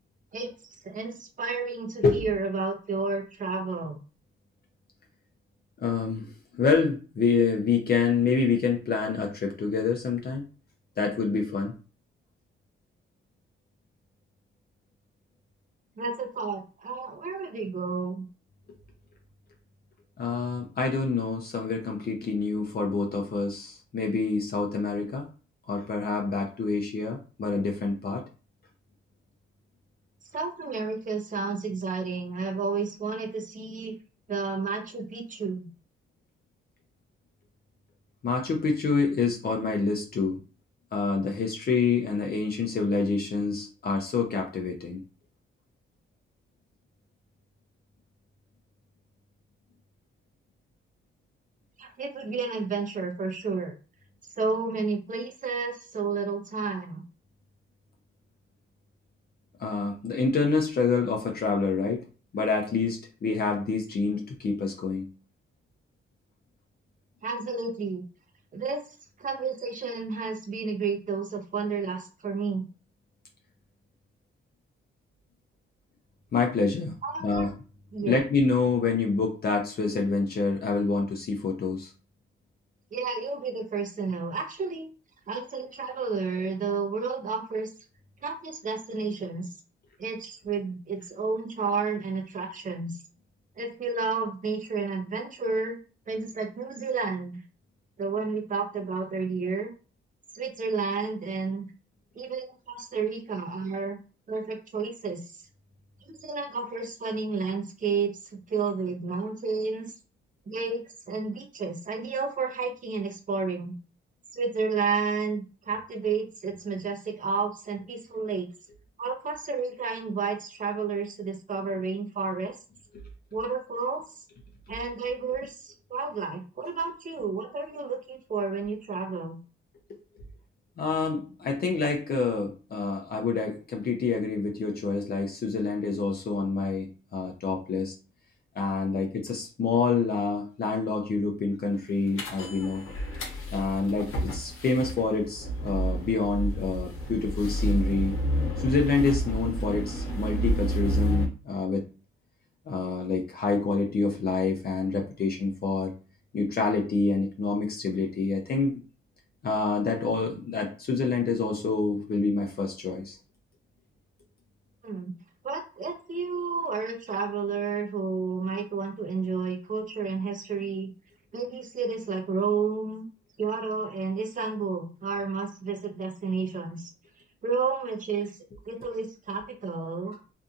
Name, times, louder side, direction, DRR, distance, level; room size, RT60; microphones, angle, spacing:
voice 1, 0.8-4.0 16.0-18.2 30.3-34.0 34.3-35.7 51.8-53.7 54.4-57.0 67.2-68.0 68.5-68.8 69.2-72.7 77.0-77.5 77.9-78.2 82.9-84.9 85.3-87.7 88.2-89.5 90.0-92.9 93.6-97.4 98.0-99.7 100.3-101.7 102.1-104.0 104.3-105.4 106.2-109.9 110.5-113.8 114.3-118.5 119.0-122.6 123.3-124.2 124.7-129.4 164.8-165.1 165.4-170.9 171.3-173.1 173.4-176.9 177.4-178.4 178.6-180.2, right 4 dB, 40° right, 4 dB, 0.7 m, -31 dB
voice 2, 5.8-10.4 11.0-11.8 20.2-25.2 25.7-28.2 38.2-40.4 40.9-45.0 59.6-62.0 62.3-65.1 76.3-77.0 77.2-77.5 78.0-81.9 122.9-123.0 130.8-137.9 138.6-142.8 143.5-148.1 148.6-151.8 152.7-155.9 156.3-158.8 159.4-163.2, left 4 dB, 50° left, 2 dB, 0.5 m, -27 dB
sound 1, 142.2-151.3, equal, 90° left, 0.8 m, -30 dB
2.6 x 2.5 x 2.4 m, 0.35 s
cardioid pair, 90°, 21 cm